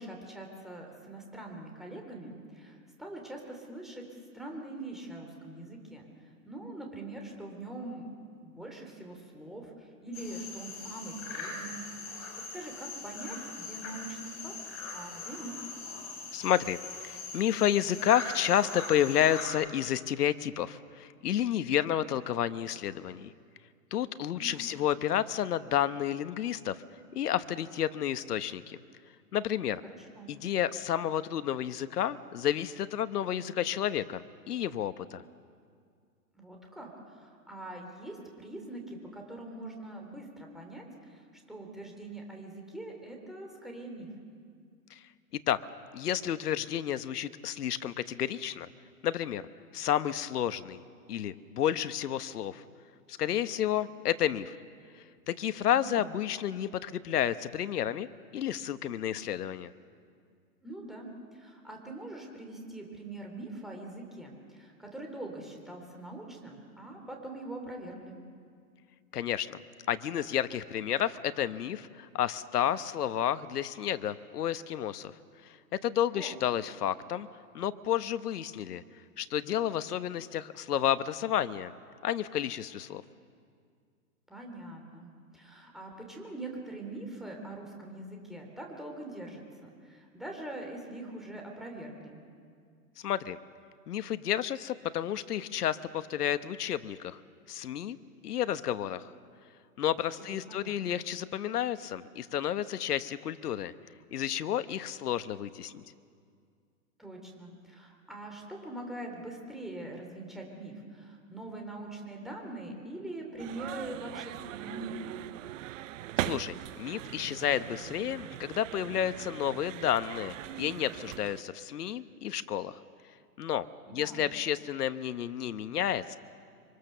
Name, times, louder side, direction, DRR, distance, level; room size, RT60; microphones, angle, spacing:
voice 1, 0.0-4.0 4.3-6.0 6.4-8.1 8.4-11.8 12.2-12.3 12.5-14.5 14.9-15.6 24.3-24.8 30.1-30.3 36.3-44.1 55.7-56.1 60.6-68.2 76.1-76.4 84.3-92.2 100.5-101.0 107.0-115.2 123.8-124.2, right 2 dB, ahead, 0 dB, 3.3 m, -43 dB
sound 1, 10.1-19.5, left 4 dB, 30° left, 6.2 m, -41 dB
voice 2, 16.3-23.3 23.9-26.8 27.1-28.8 29.3-29.8 30.3-35.2 44.9-45.0 45.5-45.6 45.9-48.7 49.0-49.4 49.7-50.8 51.1-52.6 53.1-54.6 55.3-58.1 58.3-59.7 69.1-69.6 69.9-75.1 75.4-77.3 77.5-78.8 79.2-81.7 82.0-83.0 93.0-93.4 93.9-97.2 97.5-98.0 98.2-99.1 99.8-103.7 104.1-105.8 116.2-122.8 123.4-123.7 123.9-126.2, left 10 dB, 80° left, 12 dB, 1.2 m, -31 dB
sound 2, 113.4-121.4, right 14 dB, 55° right, 0.7 m, -40 dB
25.0 x 25.0 x 6.9 m, 2.2 s
hypercardioid pair, 145°, 45 cm